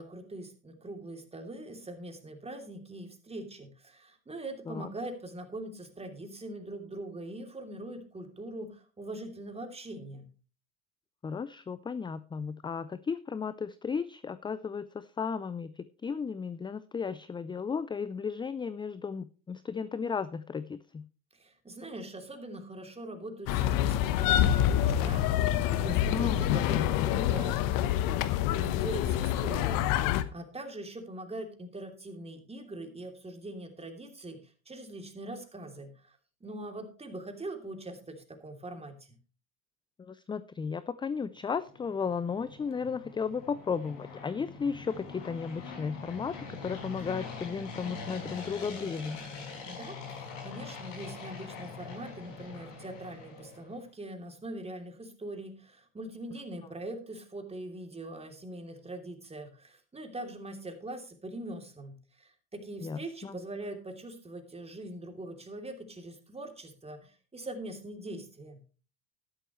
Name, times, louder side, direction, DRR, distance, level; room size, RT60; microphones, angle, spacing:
voice 1, 0.0-10.3 21.3-39.2 49.6-68.6, right 1 dB, 15° right, 5 dB, 3.0 m, -42 dB
voice 2, 11.2-21.1 25.8-26.5 40.0-49.2 62.8-63.4, left 6 dB, 15° left, 16 dB, 0.4 m, -35 dB
sound 1, 23.5-30.2, left 12 dB, 60° left, 1.1 m, -27 dB
sound 2, 41.5-53.8, left 4 dB, 75° left, 5.9 m, -43 dB
13.0 x 11.0 x 3.1 m, 0.37 s
hypercardioid pair, 80°, 38 cm